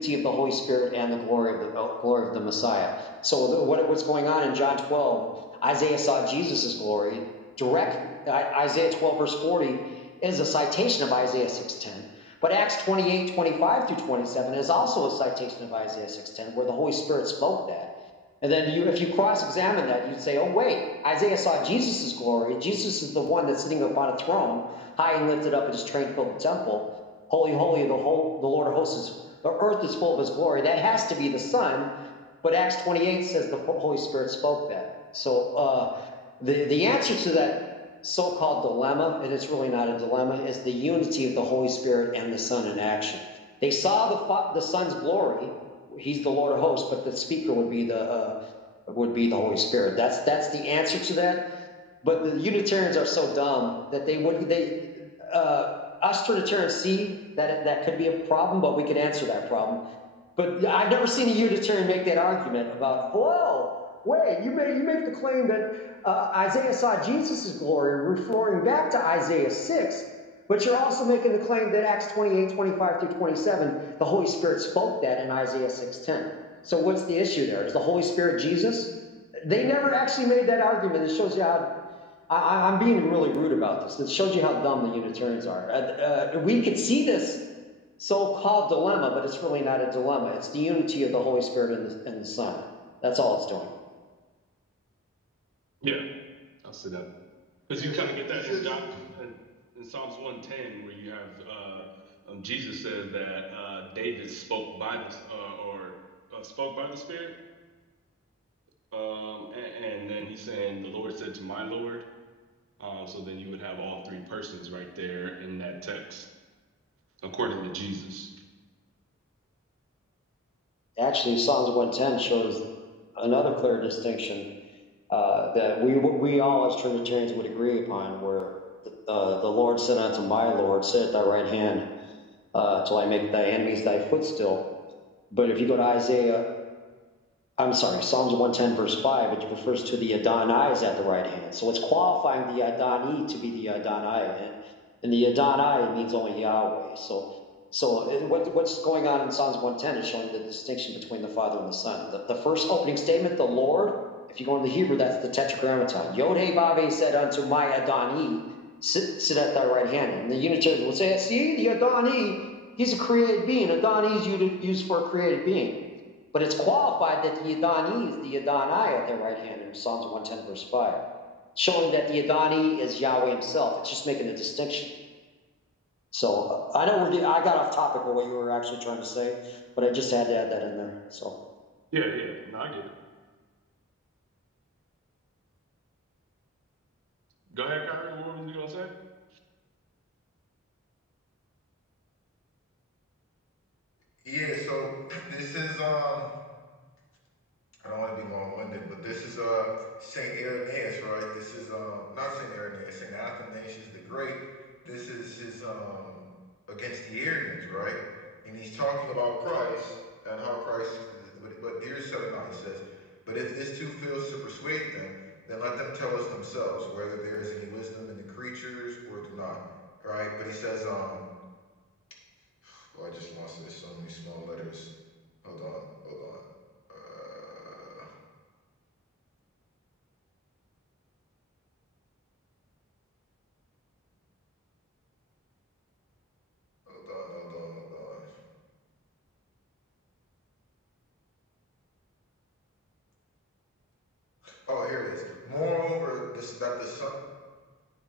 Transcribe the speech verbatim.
of the Holy Spirit and the glory of the glory of the Messiah. So what what's going on in John twelve? Isaiah saw Jesus' glory. Direct Isaiah twelve verse forty is a citation of Isaiah six ten. But Acts twenty-eight, twenty-five through twenty-seven is also a citation of Isaiah six ten, where the Holy Spirit spoke that. And then you, if you cross-examine that, you'd say, oh wait, Isaiah saw Jesus' glory. Jesus is the one that's sitting upon a throne, high and lifted up, and his train filled the temple. Holy, holy, the whole the Lord of hosts is, the earth is full of his glory. That has to be the Son, but Acts twenty-eight says the Holy Spirit spoke that. So uh, the, the answer to that so-called dilemma, and it's really not a dilemma, is the unity of the Holy Spirit and the Son in action. They saw the, the Son's glory. He's the Lord of hosts, but the speaker would be the uh, would be the Holy Spirit. That's that's the answer to that. But the Unitarians are so dumb that they would they uh, us Trinitarians see that it, that could be a problem, but we could answer that problem. But I've never seen a Unitarian make that argument about, well, wait, you make you make the claim that uh, Isaiah saw Jesus' glory, referring back to Isaiah six. But you're also making the claim that Acts twenty-eight, twenty-five through twenty-seven, the Holy Spirit spoke that in Isaiah six ten. So what's the issue there? Is the Holy Spirit Jesus? They never actually made that argument. It shows you how, I, I'm being really rude about this. It shows you how dumb the Unitarians are. Uh, uh, we could see this so-called dilemma, but it's really not a dilemma. It's the unity of the Holy Spirit and the, and the Son. That's all it's doing. Yeah, I'll see that. Because you kind of get that in John. In Psalms one ten, where you have uh, um, Jesus says that uh, David spoke by the uh, or uh, spoke by the Spirit, um, and, and then he's saying the Lord said to my Lord. Um, so then you would have all three persons right there in that text, according to Jesus. Actually, Psalms one ten shows another clear distinction uh, that we we all as Trinitarians would agree upon, where Uh, the Lord said unto my Lord, sit at thy right hand uh, till I make thy enemies thy footstool. But if you go to Isaiah, I'm sorry, Psalms one ten verse five, it refers to the Adonai at the right hand. So it's qualifying the Adoni to be the Adonai. And, and the Adonai means only Yahweh. So so it, what, what's going on in Psalms one ten is showing the distinction between the Father and the Son. The, the first opening statement, the Lord, if you go into the Hebrew, that's the Tetragrammaton. Yod-Heh-Vav-Heh said unto my Adoni, Sit, sit at thy right hand. And the Unitarians will say, see, the Adoni, he's a created being. Adoni is used for a created being. But it's qualified that the Adoni is the Adonai at their right hand in Psalms one ten verse five, showing that the Adoni is Yahweh himself. It's just making a distinction. So I know we're, I got off topic of what you were actually trying to say, but I just had to add that in there. So yeah, yeah, no, I get it. Go ahead, Kyrie. What were you going to say? Yeah, so this is, um, I don't want to be long-winded, but this is uh, Saint Irenaeus, right? This is, um, not Saint Irenaeus, Saint Athanasius the Great. This is his, um, against the Arians, right? And he's talking about Christ and how Christ, but, but here's seven nine, he says, but if this too fails to persuade them, then let them tell us themselves whether there is any wisdom in the creatures or do not, right? But he says, um, oh, I just lost this, so many small letters. Hold on, hold on. Uh, hold on, hold on, hold on. Oh, here it is. Moreover, this, that the Son,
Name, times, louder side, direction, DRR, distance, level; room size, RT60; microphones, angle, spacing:
voice 1, 0.0-5.3 5.6-7.2 7.6-8.0 8.3-9.8 10.2-17.9 18.4-26.8 27.3-29.1 29.4-31.9 32.4-34.9 35.1-36.1 36.4-37.6 38.0-43.2 43.6-45.5 45.9-48.3 48.9-51.4 52.0-59.8 60.4-63.7 64.0-70.0 70.5-73.7 74.0-76.3 76.6-78.9 79.3-81.7 82.3-87.4 88.0-92.6 93.0-93.7 121.0-122.6 123.2-124.4 125.1-128.5 129.1-131.8 132.5-134.6 135.3-136.5 137.6-144.5 145.0-147.2 147.7-153.9 154.4-158.4 158.8-162.4 162.8-165.7 166.3-171.0 171.6-174.9 176.1-181.3, left 3 dB, 25° left, 4 dB, 0.5 m, -25 dB
voice 2, 96.6-97.1 97.7-98.9 99.2-99.3 99.7-101.8 102.3-105.9 106.3-107.3 108.9-112.0 112.8-116.3 117.2-118.3 181.9-182.9 187.5-188.9, right 4 dB, 85° right, 6 dB, 0.7 m, -34 dB
voice 3, 97.7-98.7 101.7-101.9 194.2-196.3 197.8-204.3 204.8-206.2 206.7-208.0 208.4-210.0 210.2-215.1 215.5-219.6 220.0-221.2 222.6-224.9 225.4-226.4 226.9-228.2 236.9-238.4 244.4-247.1, left 1 dB, 80° left, -1 dB, 1.5 m, -34 dB
9.3 x 4.5 x 3.8 m, 1.4 s
head